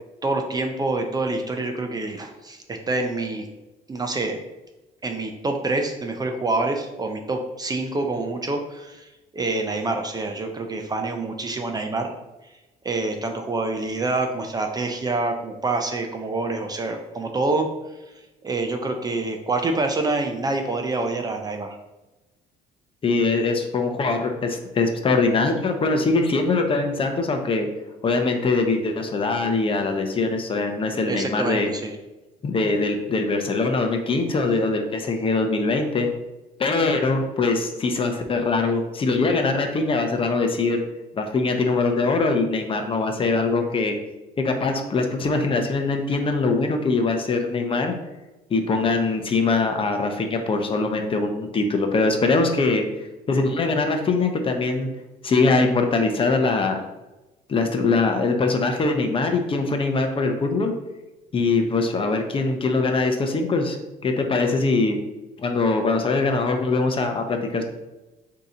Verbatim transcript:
todos los tiempos, de toda la historia, yo creo que está en mi, no sé, en mi top tres de mejores jugadores, o mi top cinco como mucho, eh, Neymar. O sea, yo creo que faneo muchísimo a Neymar, eh, tanto jugabilidad como estrategia, como pase, como goles, o sea, como todo. Eh, yo creo que cualquier persona y nadie podría odiar a Neymar. Sí, es, es- fue un jugador es- extraordinario. Bueno, sigue siendo lo que en Santos, aunque obviamente debido a su edad y a las lesiones, todavía no es el Neymar Exactamente, de, sí. de- del, del Barcelona dos mil quince o, de- o del P S G dos mil veinte. Pero, pues sí se va a hacer raro. Si lo llega a ganar Rafinha, va a ser raro decir Rafinha tiene un balón de oro y Neymar no va a ser algo que, que capaz las próximas generaciones no entiendan lo bueno que llegó a ser Neymar y pongan encima a Rafinha por solamente un título. Pero esperemos que, que se llegue a ganar Rafinha, que también siga inmortalizada la, la, estru- la- el personaje de Neymar y quién fue Neymar por el fútbol. Y pues a ver quién, quién lo gana de estos cinco. ¿Qué te parece si cuando, cuando salga el ganador volvemos a, a platicar?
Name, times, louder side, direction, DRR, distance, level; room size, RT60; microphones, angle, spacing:
voice 1, 0.2-3.4 3.9-4.4 5.0-9.1 9.3-12.1 12.8-17.7 18.4-21.8 31.1-31.9, right 2 dB, 25° right, 4 dB, 0.5 m, -26 dB
voice 2, 23.0-27.7 28.0-31.7 32.4-36.1 36.6-40.8 41.1-44.0 44.4-47.9 48.5-52.8 53.3-54.9 55.2-56.8 57.5-60.7 61.3-63.8 64.0-65.0 65.4-67.6, left 3 dB, 30° left, 4 dB, 0.6 m, -22 dB
3.9 x 2.8 x 4.9 m, 1.1 s
cardioid pair, 110°, 17 cm